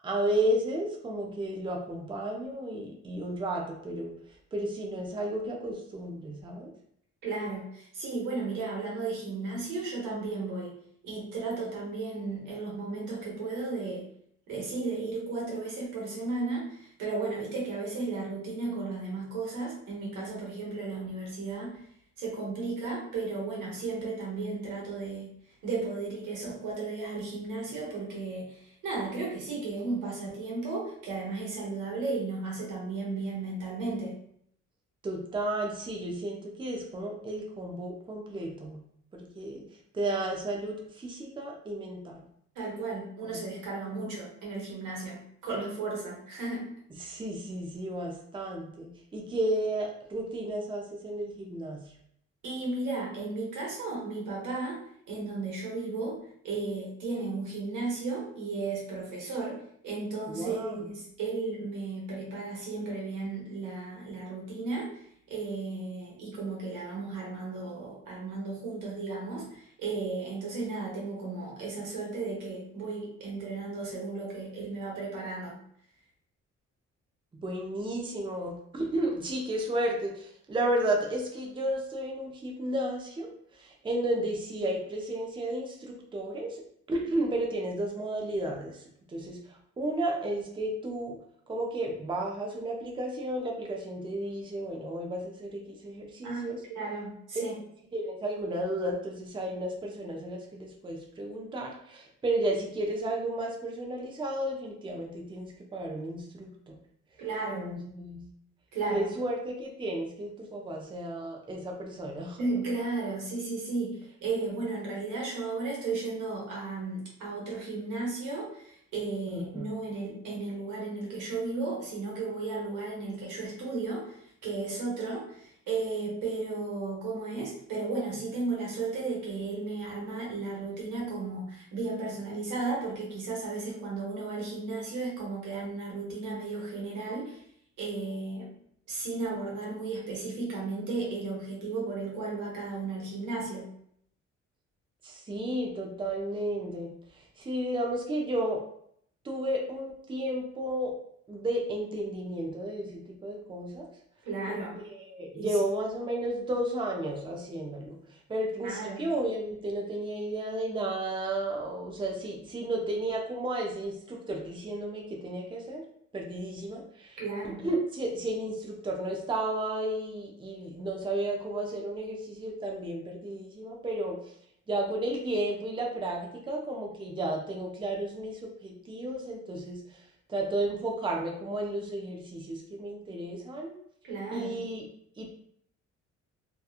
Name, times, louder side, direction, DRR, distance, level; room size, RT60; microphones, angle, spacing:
voice 1, 0.0-4.1 4.5-6.7 35.0-38.8 39.1-39.6 39.9-42.2 43.2-43.4 47.0-51.9 60.3-60.8 77.4-86.6 86.9-91.2 91.5-96.6 97.9-106.8 107.5-108.2 108.9-112.4 119.3-119.7 145.0-148.6 149.2-150.9 151.3-153.9 154.8-158.0 158.3-165.8 166.1-167.2 167.6-174.2 174.7-183.8 184.3-184.8 185.2-185.3, right 1 dB, 15° right, 0 dB, 0.5 m, -33 dB
voice 2, 7.2-10.7 11.0-14.1 14.5-21.8 22.2-25.3 25.6-34.1 42.5-46.7 52.4-54.8 55.1-65.0 65.3-75.6 96.2-96.4 96.7-97.5 107.2-107.7 108.7-109.1 112.4-124.2 124.4-137.4 137.8-138.5 138.9-143.7 154.2-154.7 155.3-155.5 158.6-159.0 167.2-167.7 184.1-184.6, right 3 dB, 85° right, -3 dB, 1.1 m, -34 dB
2.9 x 2.2 x 2.3 m, 0.67 s
cardioid pair, 90°, 30 cm